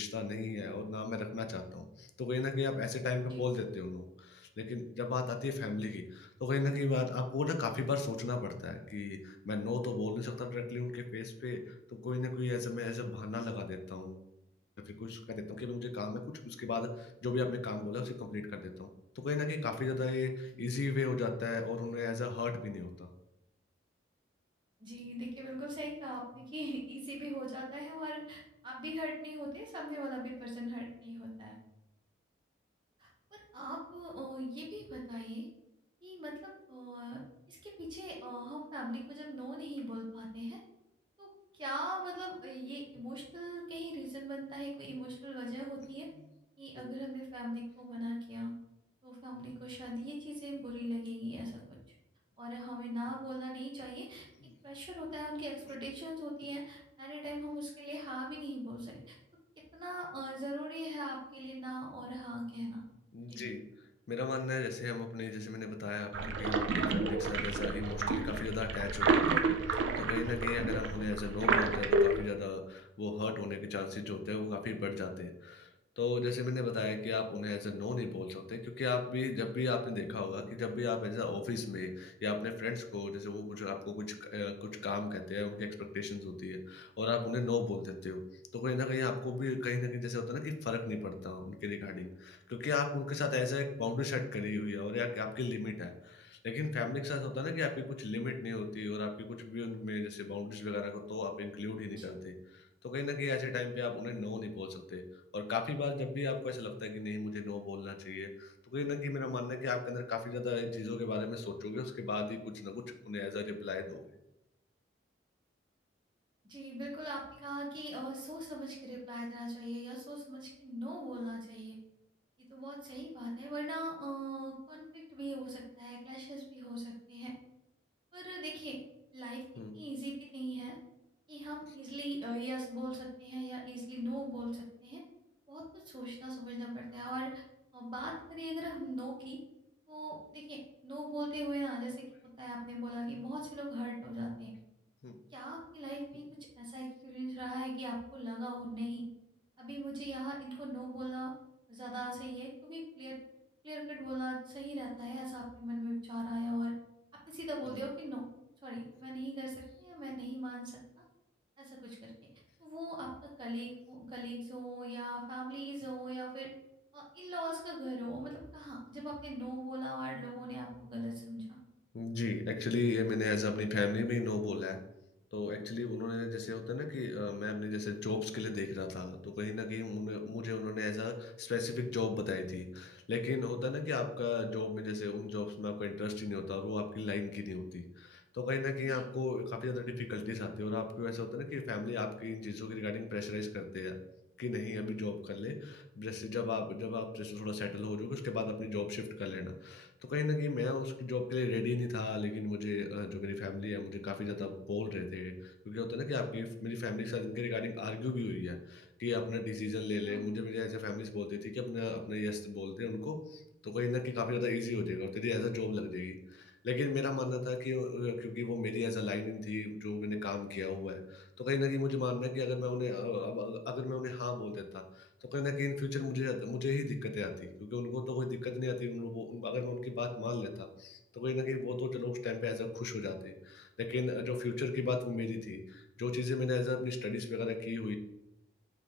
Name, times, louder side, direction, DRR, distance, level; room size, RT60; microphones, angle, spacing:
voice 1, 0.0-14.2 14.9-18.9 19.2-23.1 54.5-54.6 63.1-63.6 64.1-69.4 70.0-75.7 76.0-85.7 85.9-88.2 88.5-105.0 105.3-114.1 129.6-129.7 145.0-145.1 157.6-157.8 171.9-174.8 175.3-194.0 194.4-238.0, left 4 dB, 65° left, 6 dB, 0.4 m, -36 dB
voice 2, 24.8-31.6 33.0-35.5 36.0-37.2 37.5-40.6 41.2-41.3 41.5-46.1 46.6-48.5 49.0-51.6 52.4-54.3 54.6-59.2 59.7-62.8 63.3-63.5 101.9-102.1 116.5-121.8 122.5-127.3 128.1-128.8 129.1-129.4 129.7-130.8 131.3-135.0 135.5-137.4 137.7-139.4 139.9-142.0 142.4-144.5 145.3-146.2 146.6-149.1 149.6-151.3 151.7-153.1 153.6-156.7 157.1-158.2 158.6-160.8 161.6-162.1 162.6-166.5 166.9-171.6 188.8-189.0 210.1-210.2, equal, 25° right, -1 dB, 0.8 m, -41 dB
sound 1, 66.1-72.2, right 3 dB, 80° right, 0.3 m, -31 dB
3.9 x 3.4 x 2.8 m, 0.85 s
head